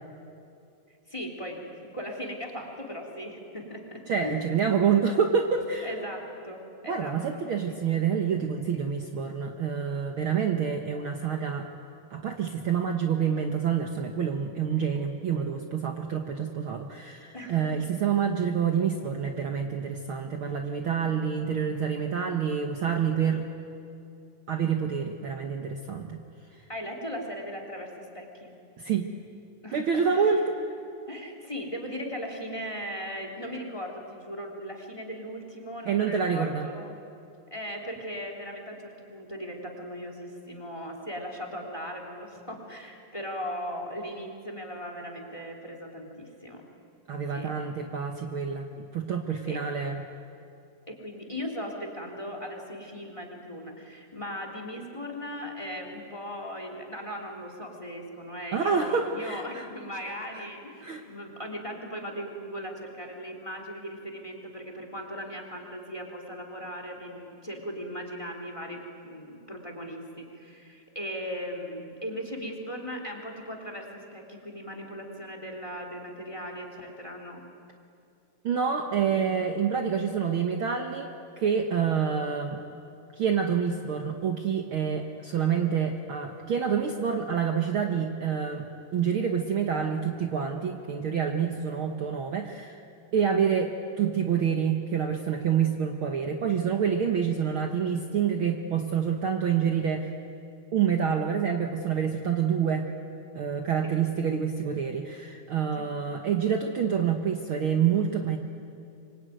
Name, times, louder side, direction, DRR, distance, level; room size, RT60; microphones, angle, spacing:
voice 1, 1.1-4.4 5.8-7.4 17.3-17.7 21.0-21.1 26.7-28.5 29.6-30.4 31.1-37.0 37.5-46.6 47.3-47.5 49.5-49.6 50.9-77.4 103.8-104.0 105.7-105.9, equal, 10° left, 3 dB, 2.7 m, -38 dB
voice 2, 4.1-5.9 6.9-11.7 12.1-23.4 24.5-26.2 28.8-29.0 29.7-30.7 35.8-36.7 47.1-50.0 58.5-59.6 60.3-60.4 60.8-61.0 78.4-82.6 83.1-88.7 88.9-92.8 93.1-100.1 100.7-102.9 103.3-108.4, right 7 dB, 75° right, 4 dB, 1.2 m, -27 dB
25.5 x 23.5 x 9.3 m, 2.6 s
omnidirectional pair, 4.1 m